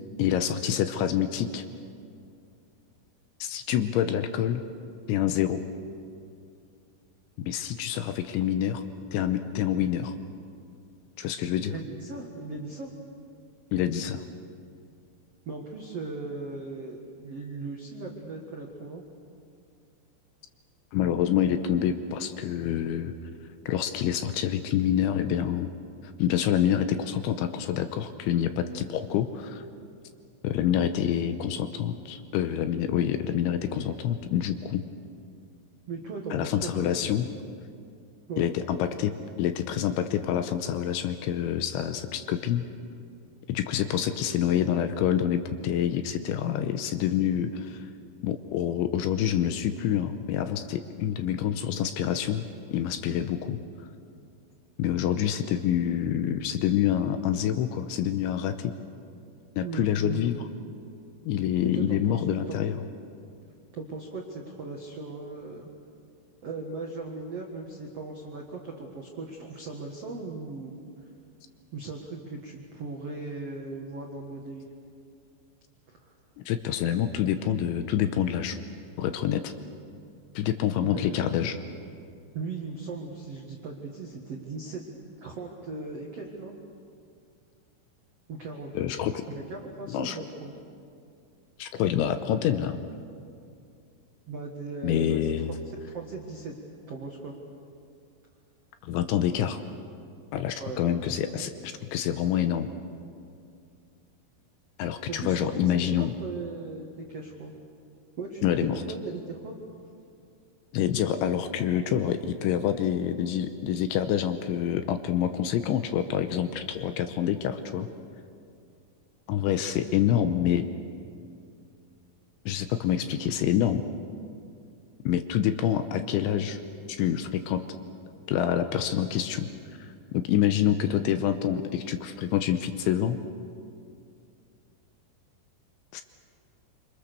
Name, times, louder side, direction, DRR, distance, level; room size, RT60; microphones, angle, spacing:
voice 1, 0.2-1.6 3.4-4.6 5.1-5.6 7.5-8.8 9.1-10.1 11.2-11.7 13.7-14.2 20.9-23.2 23.7-25.7 26.2-29.6 30.4-34.8 36.3-37.3 38.4-39.1 39.4-42.7 43.5-47.9 48.2-52.5 52.7-53.6 54.8-58.7 59.6-60.4 61.3-62.8 76.4-78.6 79.0-79.5 80.4-81.6 88.7-89.2 89.9-90.2 91.6-92.8 94.8-95.5 98.8-99.6 100.3-102.7 104.8-106.1 108.4-108.8 110.7-117.9 119.3-120.7 122.5-123.8 125.0-126.6 126.9-127.6 128.3-129.5 129.8-133.2 135.9-136.0, left 10 dB, 80° left, 9 dB, 2.9 m, -27 dB
voice 2, 11.6-12.9 15.4-19.0 35.9-37.2 38.3-38.5 59.6-60.4 61.6-62.6 63.7-65.7 66.4-70.8 71.7-74.6 76.0-76.1 80.8-81.2 82.3-84.8 85.2-86.5 88.3-88.7 89.3-90.5 94.3-95.3 95.9-96.5 96.9-97.3 100.6-100.8 105.1-107.5 108.2-109.5, right 3 dB, 90° right, 0 dB, 1.3 m, -38 dB
26.0 x 26.0 x 6.8 m, 2.4 s
omnidirectional pair, 5.9 m